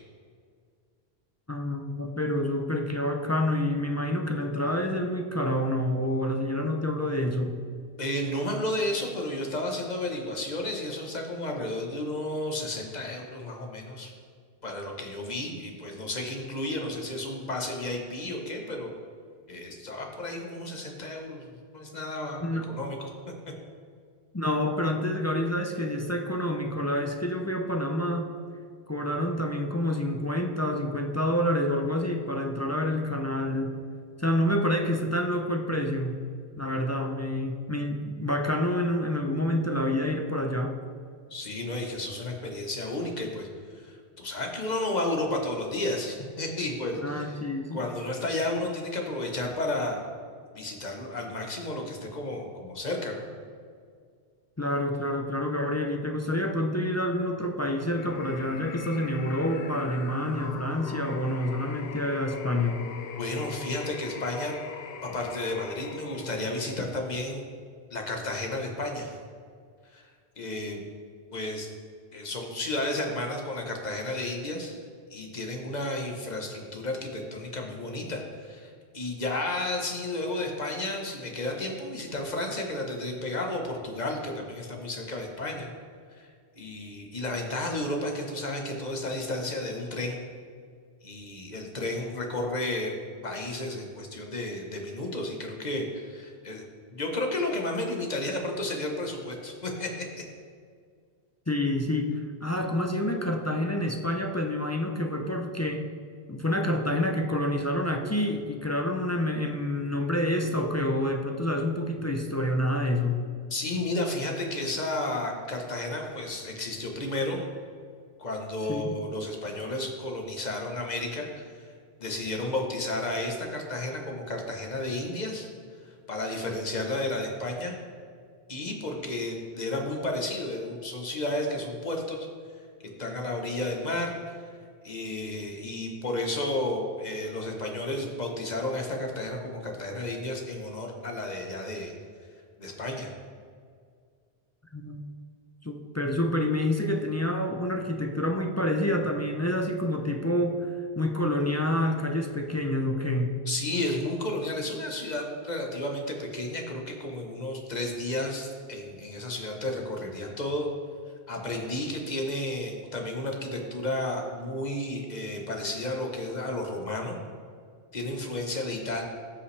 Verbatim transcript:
Ah, pero súper, qué bacano. Y me imagino que la entrada debe ser muy cara o no, o la señora no te habló de eso. Eh, no me habló de eso, pero yo estaba haciendo averiguaciones y eso está como alrededor de unos sesenta euros más o menos para lo que yo vi. Y pues no sé qué incluye, no sé si es un pase V I P o qué, pero eh, estaba por ahí como unos sesenta euros. No es nada No, económico. no, pero antes, Gabriel, sabes que sí está económico. La vez que yo fui a Panamá, cobraron también como cincuenta o cincuenta dólares o algo así para entrar a ver el canal. O sea, no me parece que esté tan loco el precio. La verdad, me, me bacano en, en algún momento de la vida ir por allá. Sí, no, y que eso es una experiencia única y pues tú sabes que uno no va a Europa todos los días. Y pues Ah, sí, sí. cuando uno está allá uno tiene que aprovechar para visitar al máximo lo que esté como, como cerca, ¿no? Claro, claro, claro, Gabriel. ¿Y te gustaría de pronto ir a algún otro país cerca por allá, ya que estás en Europa, Alemania, Francia, o no, solamente a España? Bueno, fíjate que España, aparte de Madrid, me gustaría visitar también la Cartagena de España. Eh, pues eh, son ciudades hermanas con la Cartagena de Indias y tienen una infraestructura arquitectónica muy bonita. Y ya sí, luego de España, si me queda tiempo, visitar Francia, que la tendré pegado, o Portugal, que también está muy cerca de España. Y, y la ventaja de Europa es que tú sabes que todo está a distancia de un tren y el tren recorre países en cuestión de, de minutos y creo que eh, yo creo que lo que más me limitaría de pronto sería el presupuesto. Sí, sí. Ah, ¿cómo ha sido una Cartagena en España? Pues me imagino que fue porque fue una Cartagena que colonizaron aquí y crearon una en, en nombre de esta, o creo, o de pronto sabes un poquito de historia o nada de eso. Sí, mira, fíjate que esa Cartagena pues existió primero cuando Sí. los españoles colonizaron América, decidieron bautizar a esta Cartagena como Cartagena de Indias para diferenciarla de la de España y porque era muy parecido, eh, son ciudades que son puertos, que están a la orilla del mar eh, y por eso eh, los españoles bautizaron a esta Cartagena como Cartagena de Indias en honor a la de allá de, de España. Súper, súper. Y me dijiste que tenía una arquitectura muy parecida, también es así como tipo muy colonial, calles pequeñas, ¿o qué? Sí, es muy colonial, es una ciudad relativamente pequeña, creo que como en unos tres días en, en esa ciudad te recorrería todo. Aprendí que tiene también una arquitectura muy eh, parecida a lo que es a lo romano, tiene influencia de Italia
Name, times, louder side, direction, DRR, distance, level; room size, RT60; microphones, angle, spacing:
voice 1, 1.5-7.6 22.4-22.7 24.3-28.3 28.9-33.7 34.2-36.1 36.6-40.8 47.0-47.9 54.6-62.9 101.5-105.9 106.3-113.2 118.7-119.0 144.7-145.0 145.6-153.4, left 1 dB, 25° left, 3 dB, 0.4 m, -28 dB
voice 2, 8.0-14.1 14.6-18.9 19.5-23.1 41.3-47.4 47.7-50.0 50.5-53.3 63.1-64.5 65.0-67.5 67.9-69.2 69.8-70.1 70.4-70.8 71.3-71.7 72.1-74.8 75.1-85.7 86.2-86.3 86.6-90.2 91.0-93.0 93.2-96.6 96.9-100.2 113.5-117.4 118.2-121.7 122.0-125.5 125.8-127.8 128.5-132.3 132.6-132.7 133.0-134.5 134.8-141.9 142.6-143.1 153.5-160.7 161.3-167.2 167.9-169.0, left 1 dB, 45° left, 2 dB, 1.2 m, -32 dB
sound 1, 57.9-66.9, left 6 dB, 70° left, 0.8 m, -41 dB
15.0 x 5.5 x 3.3 m, 2.1 s
omnidirectional pair, 1.1 m